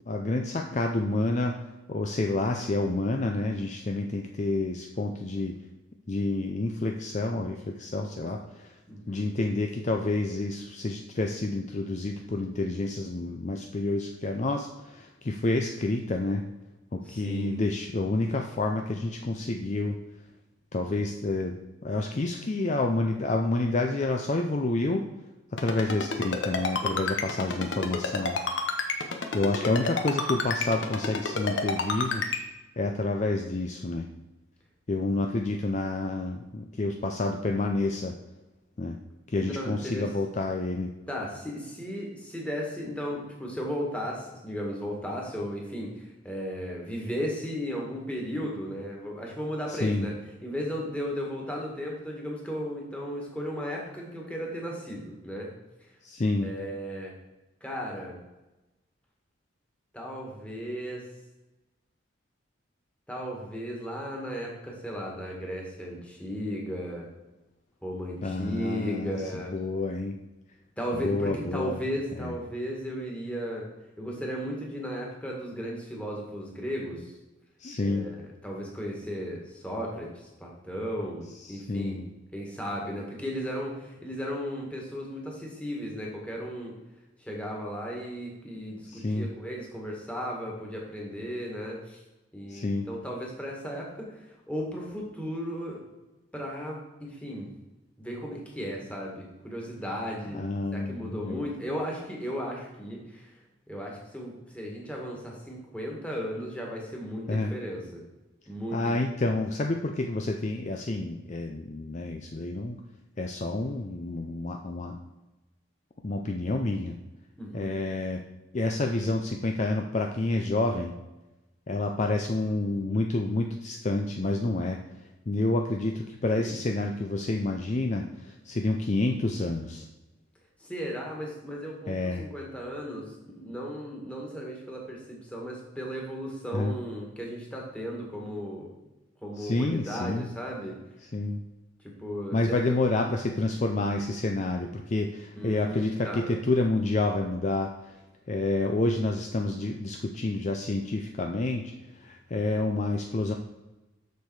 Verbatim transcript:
a grande sacada humana, ou sei lá se é humana, né? A gente também tem que ter esse ponto de, de inflexão, ou reflexão, sei lá, de entender que talvez isso seja, tivesse sido introduzido por inteligências mais superiores que a nossa, que foi a escrita, né? O que deixou, a única forma que a gente conseguiu, talvez, é, eu acho que isso que a humanidade, a humanidade ela só evoluiu através da escrita, né? Através da passagem da informação. Eu acho que a única coisa que o passado consegue se manter vivo é através disso, né? Eu não acredito na, que o passado permaneça, né? Que a gente não, consiga beleza. voltar a ele. Tá, se, se, se desse, então, tipo, se eu voltasse, digamos, voltasse, ou enfim, é, vivesse em algum período, né? Acho que vou mudar pra isso, né? Em vez de eu, de eu voltar no tempo, então, digamos que eu então, escolho uma época que eu queira ter nascido, né? Sim. É, cara, talvez... Talvez lá na época, sei lá, da Grécia Antiga, Roma Antiga. Ah, boa, hein? Talvez, boa, porque boa. talvez, é. talvez eu iria. Eu gostaria muito de ir na época dos grandes filósofos gregos. Sim. É, talvez conhecer Sócrates, Platão, enfim, Sim. quem sabe, né? Porque eles eram, eles eram pessoas muito acessíveis, né? Qualquer um chegava lá e, e discutia Sim. com eles, conversava, podia aprender, né? E, então talvez para essa época ou para o futuro, para, enfim, ver como é que é, sabe? Curiosidade, ah, será que mudou muito? Eu acho que, eu acho que, eu acho que se, eu, se a gente avançar cinquenta anos já vai ser muita é. diferença. Muito. Ah, então, sabe por que que você tem, assim, é, né, isso daí não é só um, uma, uma, uma opinião minha. Uhum. É, essa visão de cinquenta anos para quem é jovem, ela parece um, muito, muito distante, mas não é. Eu acredito que para esse cenário que você imagina, seriam quinhentos anos. Será? Mas, mas eu conto é... cinquenta anos, não, não necessariamente pela percepção, mas pela evolução é. que a gente está tendo como, como sim, humanidade, sim. sabe? Sim. Tipo, mas vai demorar para se transformar esse cenário, porque hum, eu acredito que a arquitetura mundial vai mudar. É, hoje nós estamos di- discutindo já cientificamente é, uma explosão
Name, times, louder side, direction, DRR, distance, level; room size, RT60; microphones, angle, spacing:
voice 1, 0.1-1.5 1.9-5.6 6.1-8.8 9.1-16.4 16.9-20.0 20.7-25.0 25.5-28.4 29.3-32.2 32.8-34.1 34.9-38.1 38.8-39.0 39.3-40.9 49.7-50.1 56.0-56.5 68.2-70.2 70.9-71.8 72.2-72.3 77.6-78.1 81.4-82.0 88.9-89.3 92.5-92.9 100.3-101.5 107.3-107.5 108.7-112.8 113.2-115.0 116.0-117.0 117.5-118.2 118.5-120.9 121.7-124.8 125.3-129.9 131.9-132.2 136.5-136.7 139.4-140.3 141.1-141.4 142.3-148.0 148.3-151.7 152.0-153.3, left 2 dB, 35° left, 3 dB, 0.5 m, -29 dB
voice 2, 8.9-9.3 17.0-17.6 26.8-27.0 39.4-40.1 41.1-50.1 50.4-55.5 56.4-57.1 57.6-58.2 59.9-61.1 63.1-67.1 67.8-69.5 70.8-73.7 74.0-77.1 77.8-82.0 82.3-86.7 87.2-92.0 92.3-95.8 96.3-97.5 98.0-103.3 103.7-108.0 108.5-109.0 109.3-109.4 117.4-117.7 126.3-126.5 130.6-135.0 135.3-138.7 139.2-140.7 141.8-142.6 145.3-146.3, equal, 5° left, -2 dB, 1.8 m, -35 dB
Ringtone, 25.6-32.4, left 4 dB, 70° left, 1.0 m, -28 dB
6.7 x 6.6 x 4.8 m, 1.0 s
head